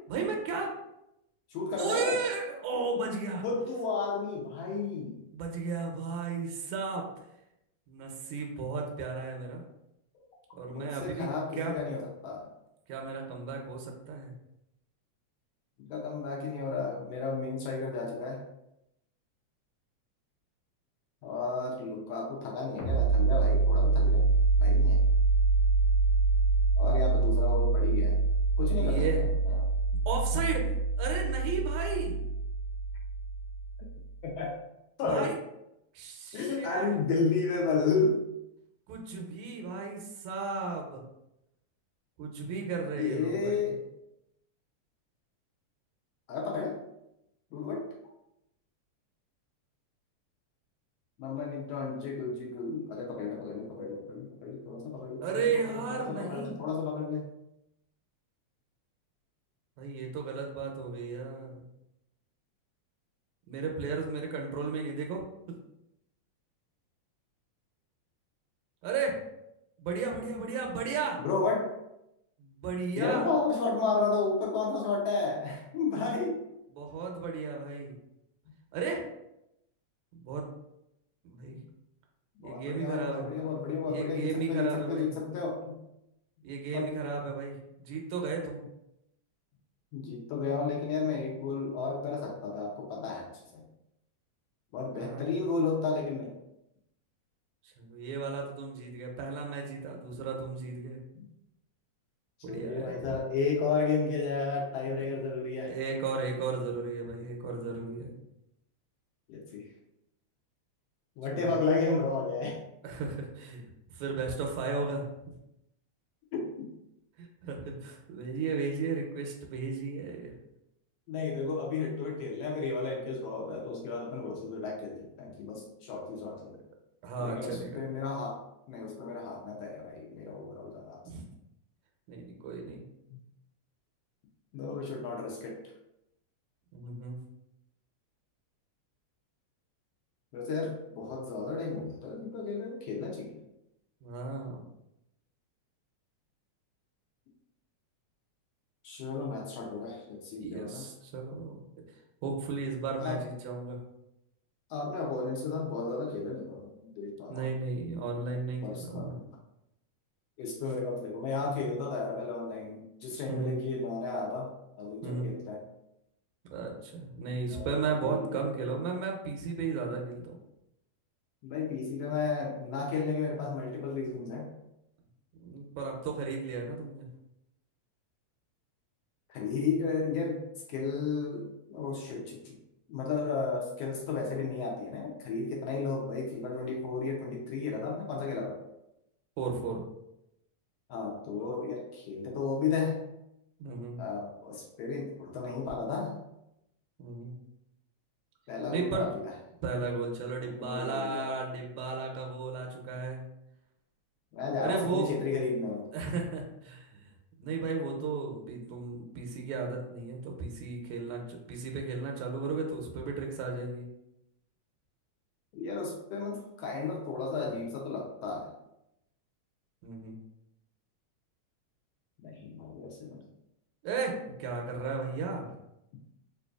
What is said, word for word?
भाई मैं क्या शूट कर रहा हूं? ओ बच गया तू आदमी भाई, बच गया भाई साहब। नसीब बहुत प्यारा है मेरा, और मैं अभी क्या नहीं हो सकता। क्या मेरा कमबैक हो सकता है? इनका कमबैक ही नहीं हो रहा, मेरा मेन स्ट्राइकर जा चुका है। और लुकाकू थका नहीं है, थक गया भाई, थोड़ा तो थक गया भाई नहीं है। और यहाँ पे दूसरा गोल पड़ ही गया है, कुछ नहीं ये ऑफसाइड। अरे नहीं भाई भाई अनबिलीवेबल, कुछ भी भाई साहब, कुछ भी कर रहे हैं। अरे पकड़ रूममेट मम्मा ने तो अंजे को जी को अरे पकड़ पकड़ पकड़ पकड़ थोड़ा सा पकड़। अरे यार नहीं, थोड़ा सा पकड़ ले भाई, ये तो गलत बात हो गई यार। मेरे प्लेयर्स मेरे कंट्रोल में नहीं, देखो। अरे बढ़िया बढ़िया बढ़िया बढ़िया ब्रो, व्हाट बढ़िया। कौन शॉट मार रहा था ऊपर, कौन सा शॉट है भाई? बहुत बढ़िया भाई। अरे बहुत भाई, ये गेम ही खराब है, ये गेम ही खराब है, जीत सकते हो। ये गेम ही खराब है भाई, जीत तो गए तुम। जीत तो गया लेकिन यार मैं एक गोल और कर सकता था, आपको पता है अच्छे से। बहुत बेहतरीन गोल होता लेकिन नहीं। चलो ये वाला तो तुम जीत गए, पहला मैं जीता, दूसरा तुम जीत गए। बढ़िया भाई साहब, एक और गेम के जाएगा, टाई ब्रेकर जरूरी है। एक और एक और जरूरी है भाई, एक और जरूरी है। लेट्स सी व्हाट इफ अगला गेम ड्रॉ हो जाए फिर बेस्ट ऑफ फाइव होगा। भेजिए भेजिए रिक्वेस्ट भेजिए। नहीं देखो अभी हेड टू हेड खेलना है, अगर ये वाला इनकेस ड्रॉ होता है तो उसके बाद अपन वर्सेस अटैक खेल सकते हैं कि बस शॉट की शॉट चल रहा है। हां अच्छा है, मेरा हाथ नहीं, उस पर मेरा हाथ ना तय है भाई, मेरा ओवरऑल ज्यादा नहीं नहीं कोई नहीं, no we should not risk it. वैसे यार बहुत ज्यादा टाइम हो गया था इनका गेम, खेलना चाहिए। हाँ चलो मैच स्टार्ट हो गया, लेट्स सी। यस चलो, होपफुली इस बार मैं जीत जाऊंगा। आपने अपोनेंट्स के साथ बहुत ज्यादा खेला नहीं? नहीं नहीं ऑनलाइन नहीं खेला। इस पे मेरे पास देखो, मैं यहाँ खेलता था पहले ऑनलाइन, जिस टाइम में कि नया आया था, अभी जो खेलता है। अच्छा नहीं, इस पे मैं बहुत कम खेला हूँ, मैं मैं पीसी पे ही ज्यादा खेलता हूँ भाई। पीसी पे मैं ना खेलने के मेरे पास मल्टीपल रीजंस हैं, पर अब तो खरीद लिया ना तुमने। खरीद यार स्किल ओ शिट, मतलब स्किल्स तो वैसे भी नहीं आती है ना, खरीद कितना ही लोग भाई। फीफा ट्वेंटी फोर या ट्वेंटी थ्री खेला था आपने, कौन सा खेला था? Four four. हाँ तो वो यार खेलते तो वो भी थे, उस पे भी तो नहीं पाला था पहला नहीं, पर पहला गोल चलो डिब्बाला, डिब्बाला का गोल आ चुका है। मैं जा रहा हूँ छेत्री खरीदने नहीं भाई वो तो तुम पीसी की आदत नहीं है, तो पीसी खेलना पीसी पे खेलना चालू करोगे तो उस पे भी ट्रिक्स आ जाएंगी यार। उस पे मतलब काइंड ऑफ थोड़ा सा अजीब सा तो लगता है। नहीं भाई ऐसे नहीं। ए क्या कर रहा है भैया?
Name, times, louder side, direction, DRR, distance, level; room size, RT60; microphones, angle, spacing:
voice 1, 0.1-0.7 1.8-3.4 5.3-7.0 7.9-9.6 10.5-11.3 11.6-11.8 12.9-14.3 28.8-29.3 30.1-30.7 31.0-32.2 35.1-35.3 35.9-36.9 38.9-41.0 42.2-43.7 55.2-56.6 59.8-61.6 63.5-65.2 68.8-69.2 69.8-71.2 72.4-73.3 76.8-77.9 78.7-79.0 80.2-80.5 81.2-81.6 82.4-83.2 83.9-85.1 86.4-88.6 94.9-95.3 97.8-101.0 102.4-103.1 105.6-108.2 111.3-111.6 112.8-113.6 113.9-115.0 117.2-120.3 127.0-127.8 131.0-131.2 132.1-132.8 136.7-137.2 144.0-144.6 150.4-151.6 152.2-153.8 157.3-159.2 163.3-163.5 165.0-165.3 166.5-170.4 175.4-177.1 189.4-189.8 193.6-194.0 197.0-197.3 198.7-199.1 199.6-203.2 204.6-205.1 205.9-207.0 207.4-211.2 211.5-213.9 219.8-220.1 223.8-225.5, right 4 dB, 80° right, 1 dB, 1.8 m, -34 dB
voice 2, 1.5-2.2 3.4-5.2 10.7-12.5 15.9-18.4 21.2-24.3 24.6-25.0 26.8-28.2 28.6-29.7 34.2-34.6 35.0-35.3 36.3-38.2 43.0-43.8 46.3-46.8 47.5-47.9 51.2-57.3 71.2-71.7 73.0-76.4 81.5-81.6 82.4-85.8 86.7-86.9 89.9-93.6 94.7-96.3 101.1-101.3 102.4-105.8 109.3-109.7 111.2-112.6 116.3-116.7 121.1-126.6 127.2-131.0 133.1-133.2 134.5-135.6 140.3-143.4 148.8-150.9 153.0-153.2 154.7-157.5 158.6-159.2 160.4-165.6 167.5-168.4 171.4-174.5 179.3-182.5 182.9-188.6 190.9-193.0 194.0-196.2 198.5-199.3 200.4-201.3 204.3-205.9 215.5-218.5 222.2-223.2, left 4 dB, 80° left, -1 dB, 1.4 m, -33 dB
sound 1, 22.8-34.1, right 3 dB, 65° left, 1.9 m, -26 dB
4.4 x 2.6 x 2.3 m, 0.84 s
omnidirectional pair, 3.3 m